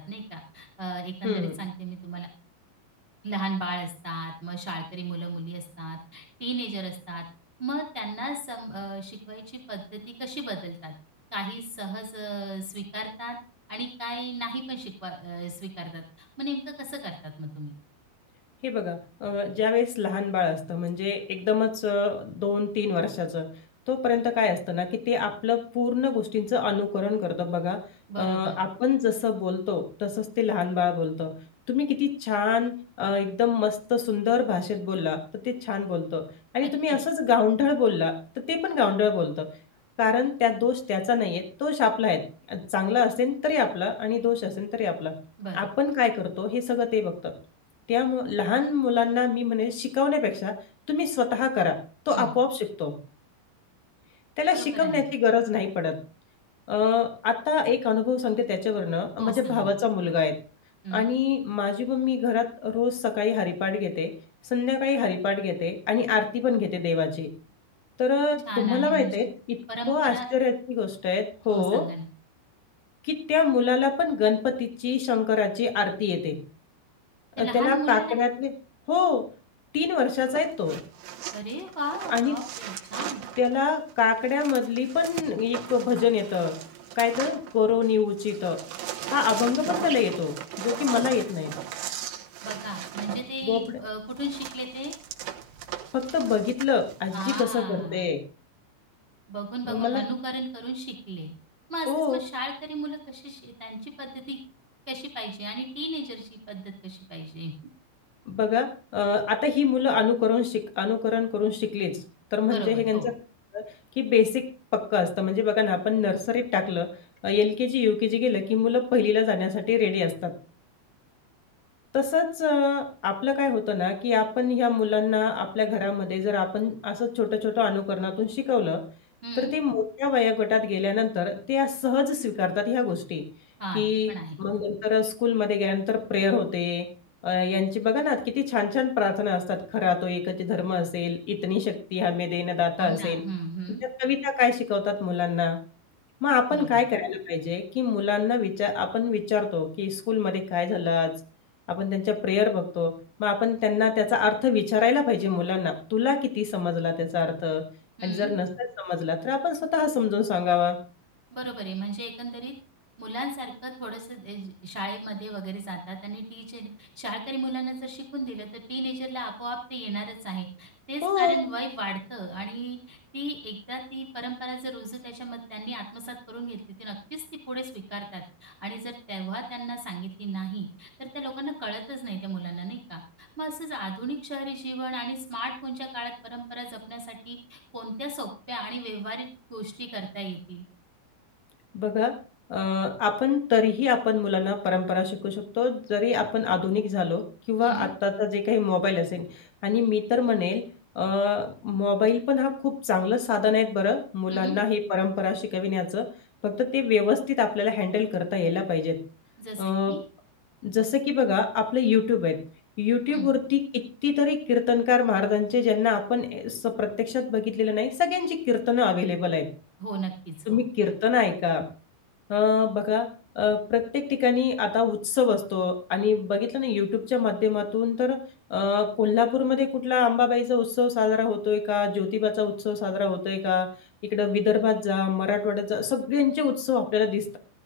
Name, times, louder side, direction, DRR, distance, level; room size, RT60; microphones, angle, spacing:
voice 1, 0.0-2.3 3.2-7.2 7.6-10.9 11.3-13.4 13.7-17.7 28.1-28.6 36.6-37.0 45.4-45.6 52.1-52.3 54.5-55.0 59.2-59.7 60.8-61.1 68.4-69.1 69.7-70.3 71.5-72.1 77.4-78.2 81.3-83.2 92.4-95.0 97.1-98.2 99.3-101.3 101.7-104.4 104.9-107.5 112.5-113.1 129.2-129.5 133.6-134.4 142.8-143.8 146.5-146.8 158.0-158.3 161.3-162.5 163.0-190.6 197.6-197.9 204.3-204.5 209.4-210.0 213.1-213.3 219.8-220.6, right 2 dB, 40° right, 1 dB, 0.8 m, -35 dB
voice 2, 1.2-1.5 18.6-23.5 23.9-27.8 28.2-31.3 31.7-32.7 33.0-35.2 35.4-36.2 36.5-38.1 38.5-39.5 40.0-42.2 42.5-45.1 45.5-47.3 47.9-50.5 50.9-51.8 52.1-53.0 54.4-56.0 56.7-60.3 60.9-64.1 64.5-67.3 68.0-69.6 69.9-71.9 73.0-76.4 77.4-78.5 78.9-79.2 79.7-80.8 82.1-82.3 83.4-86.6 87.0-88.6 89.0-91.5 93.4-93.8 95.9-98.2 99.7-100.1 101.9-102.2 108.3-112.0 112.3-113.0 113.5-113.6 114.0-114.4 114.7-116.9 117.2-120.3 121.9-128.8 129.4-133.2 133.7-134.1 134.4-136.9 137.2-143.2 144.0-145.6 146.2-151.1 151.7-152.9 153.2-157.6 158.0-160.8 171.0-171.4 191.7-192.1 192.5-200.6 201.0-206.1 206.4-209.0 209.6-210.0 210.6-212.4 212.8-219.5 220.5-221.7 222.3-223.1 223.4-228.2 228.5-233.7 234.1-237.4, left 7 dB, 60° left, 6 dB, 2.1 m, -25 dB
sound 1, 80.2-87.9 88.2-97.4, right 11 dB, 90° right, 3.7 m, -37 dB
17.0 x 14.5 x 2.5 m, 0.35 s
omnidirectional pair, 5.4 m